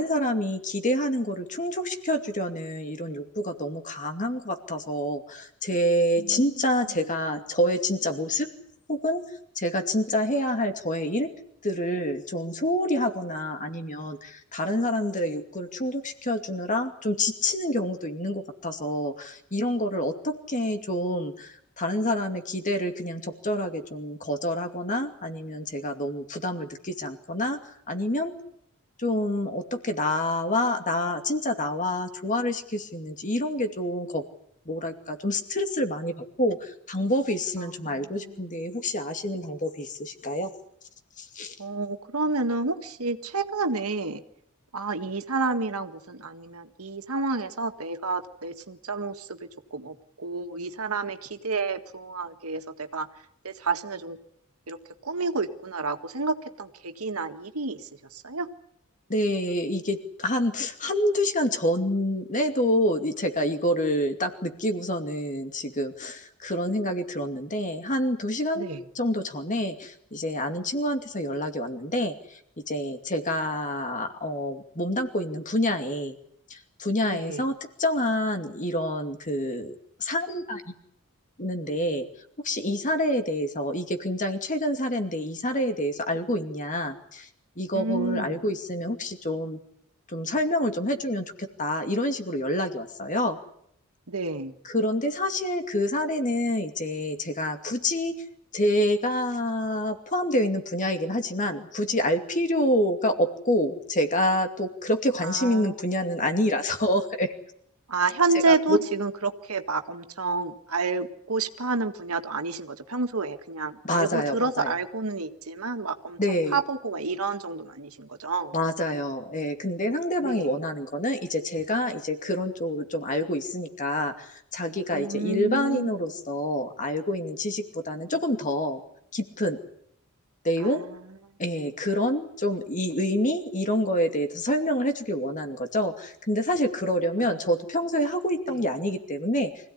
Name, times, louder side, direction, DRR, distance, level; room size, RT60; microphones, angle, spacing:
voice 1, 0.0-8.5 8.9-9.3 9.6-11.3 11.6-27.6 27.9-28.4 29.0-34.2 34.7-36.1 36.4-40.5 41.2-41.5 59.1-68.7 68.9-76.1 76.5-80.7 81.4-82.1 82.4-87.3 87.6-89.6 90.1-93.4 94.7-98.2 98.5-107.3 108.5-108.8 113.8-114.7 116.2-116.6 118.5-128.8 129.1-129.6 130.4-130.8 131.4-139.5, left 1 dB, 35° left, 6 dB, 2.5 m, -27 dB
voice 2, 6.2-6.6 6.9-7.0 37.6-38.3 41.6-44.2 44.7-49.4 49.7-53.1 53.4-54.2 54.7-58.5 68.6-68.8 77.1-77.4 87.7-88.4 94.1-94.5 105.2-105.7 107.9-118.6 120.2-120.5 124.9-126.0 130.6-131.0 138.5-138.6, right 3 dB, 90° right, 7 dB, 1.9 m, -29 dB
25.0 x 16.5 x 9.9 m, 0.70 s
head